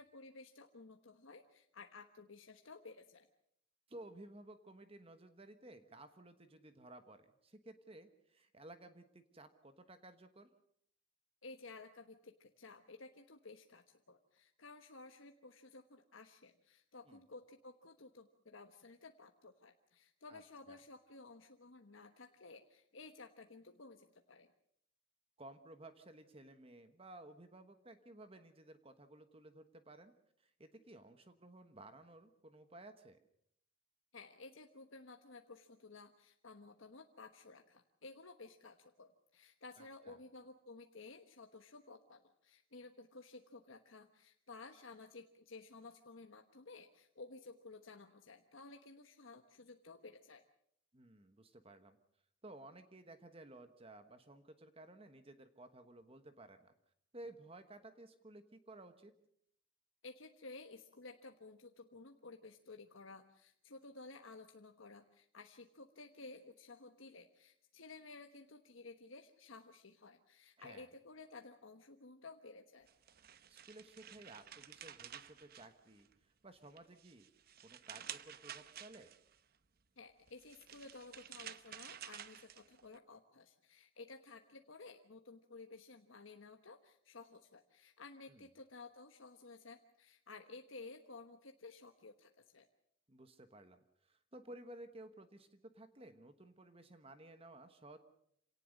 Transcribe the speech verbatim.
পরিবেশটা উন্নত হয় আর আত্মবিশ্বাসটাও বেড়ে যায়। তো অভিভাবক কমিটির নজরদারিতে গাফুলতি যদি ধরা পড়ে, সেক্ষেত্রে এলাকা ভিত্তিক চাপ কতটা কার্যকর? এই যে এলাকা ভিত্তিক চাপ, এটা কিন্তু বেশ কার্যকর। কারণ সরাসরি প্রশ্ন যখন আসে, তখন হুম। কর্তৃপক্ষ দ্রুত ব্যবস্থা নিতে বাধ্য হয়। তবে আচ্ছা। সবার সক্রিয় অংশগ্রহণ না থাকলে এই চাপটা কিন্তু কমে যেতে পারে। কম প্রভাবশালী ছেলে মেয়ে বা অভিভাবকরা কিভাবে নিজেদের কথাগুলো তুলে ধরতে পারেন? এতে কি অংশগ্রহণ বাড়ানোর কোনো উপায় আছে? হ্যাঁ, এই যে গ্রুপের মাধ্যমে প্রশ্ন তোলা বা মতামত বাক্স রাখা, এগুলো বেশ কার্যকর। তাছাড়া আচ্ছা। অভিভাবক কমিটি সদস্য বদলানো, নিরপেক্ষ শিক্ষক রাখা বা সামাজিক যে সমাজকর্মীর মাধ্যমে অভিযোগগুলো জানানো যায়, তাহলে কিন্তু সা- সুযোগটাও বেড়ে যায়। হুম, বুঝতে পারলাম। তো অনেকেই দেখা যায় লজ্জা বা সংকোচের কারণে নিজেদের কথাগুলো বলতে পারে না। তো এই ভয় কাটাতে স্কুলে কি করা উচিত? এক্ষেত্রে স্কুলে একটা বন্ধুত্বপূর্ণ পরিবেশ তৈরি করা, ছোট দলে আলোচনা করা আর শিক্ষকদেরকে উৎসাহ দিলে ছেলেমেয়েরা কিন্তু ধীরে ধীরে সাহসী হয়। আর হ্যাঁ। এতে করে তাদের অংশগ্রহণটাও বেড়ে যায়। স্কুলে শেখাই আত্মবিশ্বাস ভবিষ্যতে চাকরি বা সমাজে কি কোনো কার্যকর প্রভাব ফেলে? হ্যাঁ, এই যে স্কুলে দলগত আলোচনা আর নিজে কথা বলার অভ্যাস, এটা থাকলে পরে নতুন পরিবেশে মানিয়ে নেওয়াটা সহজ হয়। আর হুম। নেতৃত্ব দেওয়াটাও সহজ হয়ে যায়। আর এতে কর্মক্ষেত্রে সক্রিয় থাকা যায়। বুঝতে পারলাম। তো পরিবারের কেউ প্রতিষ্ঠিত থাকলে নতুন পরিবেশে মানিয়ে নেওয়া সহজ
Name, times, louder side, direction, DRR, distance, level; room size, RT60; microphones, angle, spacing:
voice 1, 0.0-3.3 11.4-24.5 34.1-50.4 60.0-72.9 80.0-92.7, left 3 dB, 75° left, 5 dB, 1.3 m, -55 dB
voice 2, 3.9-10.5 17.0-17.2 20.3-20.4 20.7-20.8 25.4-30.1 30.4-33.2 39.8-40.2 50.9-52.0 52.4-56.7 57.1-59.1 70.6-70.9 73.5-77.3 77.6-79.1 88.3-88.4 93.1-98.0, right 1 dB, 30° right, 9 dB, 1.2 m, -56 dB
sound 1, 72.9-76.2 76.6-79.4 80.3-83.0, right 10 dB, 50° right, 0.8 m, -52 dB
27.0 x 18.0 x 6.5 m, 0.70 s
head